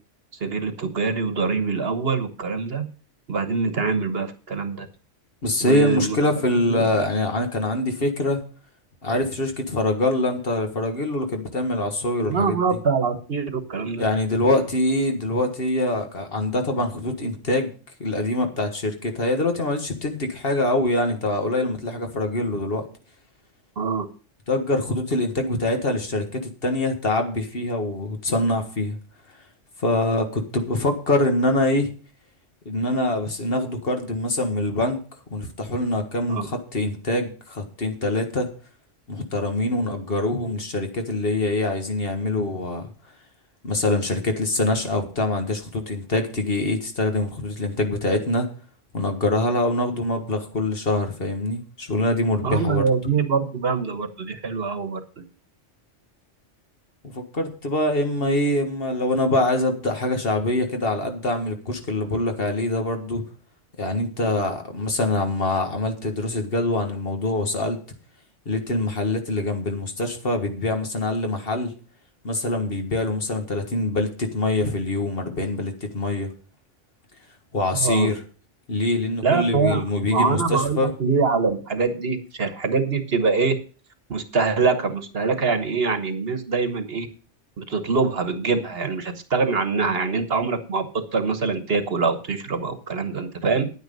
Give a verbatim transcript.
سجل التجاري وضريبي الأول والكلام ده، وبعدين نتعامل بقى في الكلام ده. بس هي المشكلة في ال يعني أنا كان عندي فكرة. عارف شركة فراجيلا؟ أنت فراجيلو اللي كانت بتعمل عصاير اه والحاجات اه دي. بتاع العصير والكلام ده. يعني دلوقتي ايه، دلوقتي هي عندها طبعا خطوط انتاج القديمه بتاعت شركتها. هي دلوقتي ما عادش بتنتج حاجه قوي، يعني انت قليل ما تلاقي حاجه فراجيلو دلوقتي. اه تأجر خطوط الانتاج بتاعتها للشركات التانية تعبي فيها وتصنع فيها. فكنت بفكر ان انا ايه، ان انا بس ناخده كارد مثلا من البنك ونفتحوا لنا كام اه خط انتاج، خطين تلاتة محترمين، ونأجروهم للشركات اللي هي ايه عايزين يعملوا. مثلا شركات لسه ناشئة وبتاع ما عندهاش خطوط إنتاج، تيجي إيه تستخدم خطوط الإنتاج بتاعتنا ونأجرها لها وناخده مبلغ كل شهر. فاهمني؟ الشغلانة دي مربحة اه برضه. دي برضه جامدة برضه، دي حلوة أوي برضه. وفكرت بقى إما إيه، إما لو أنا بقى عايز أبدأ حاجة شعبية كده على قد، أعمل الكشك اللي بقولك عليه ده برضه. يعني أنت مثلا لما عملت دراسة جدوى عن الموضوع وسألت، لقيت المحلات اللي جنب المستشفى بتبيع مثلا أقل محل مثلا بيبيع له مثلا تلاتين بلتة مية في اليوم، أربعين بلتة مية اه وعصير. ليه؟ لأن لا، كل بي- ما ما بيجي هو انا بقول لك المستشفى. ليه على الحاجات دي، عشان الحاجات دي بتبقى ايه، مستهلكه مستهلكه. يعني ايه؟ يعني الناس دايما ايه، بتطلبها بتجيبها، يعني مش هتستغني عنها. يعني انت عمرك ما هتبطل مثلا تاكل او تشرب او الكلام ده، انت فاهم.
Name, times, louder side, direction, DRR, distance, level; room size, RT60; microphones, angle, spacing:
voice 1, 0.4-2.9 3.3-4.9 5.6-6.2 6.6-6.9 12.2-14.0 23.8-24.0 36.3-36.5 52.4-55.2 77.7-78.1 79.2-83.6 84.1-87.1 87.6-93.7, right 4 dB, 55° right, 10 dB, 1.4 m, -24 dB
voice 2, 5.4-8.4 9.0-12.6 14.0-17.7 18.0-22.9 24.5-29.0 29.8-31.9 32.7-35.0 35.3-38.5 39.1-42.9 43.6-48.5 48.9-52.9 57.0-63.2 63.8-67.8 68.5-71.7 72.2-76.3 77.5-78.2 78.7-80.9, left 2 dB, 50° left, 5 dB, 1.8 m, -24 dB
10.0 x 9.4 x 5.4 m, 0.38 s
omnidirectional pair, 1.3 m